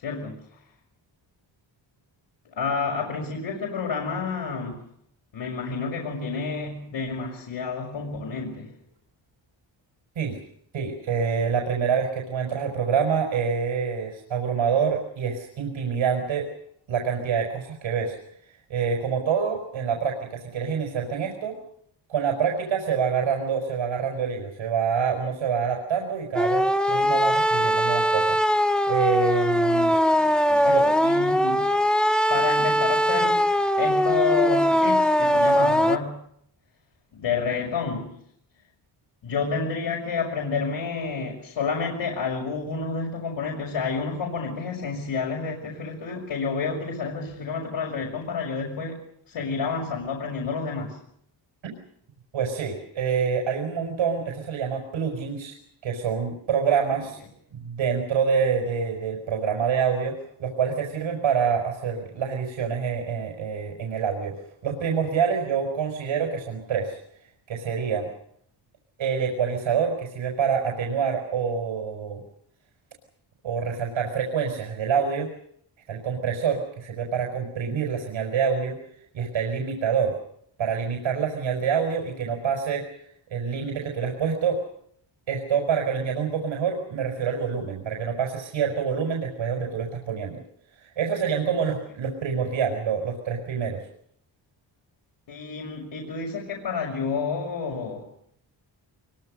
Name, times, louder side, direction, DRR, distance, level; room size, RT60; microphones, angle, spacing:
voice 1, 0.0-0.6 2.6-4.7 5.3-8.7 29.6-29.8 30.1-31.7 32.3-33.5 33.8-36.2 37.1-38.1 39.2-49.0 49.3-51.0 95.3-98.1, left 5 dB, 70° left, -2 dB, 6.3 m, -29 dB
voice 2, 10.7-16.5 16.9-18.2 18.7-21.6 22.1-28.4 28.9-30.0 30.7-30.9 52.3-55.5 55.8-57.2 57.5-60.1 60.4-67.0 67.5-68.1 69.0-72.2 73.4-75.3 75.9-78.8 79.1-80.1 80.6-82.9 83.3-84.6 85.3-90.4 90.8-93.8, right 6 dB, 80° right, 2 dB, 5.6 m, -26 dB
sound 1, 26.4-36.0, equal, ahead, 1.1 m, -21 dB
25.0 x 23.5 x 6.6 m, 0.69 s
wide cardioid pair, 140°, 46 cm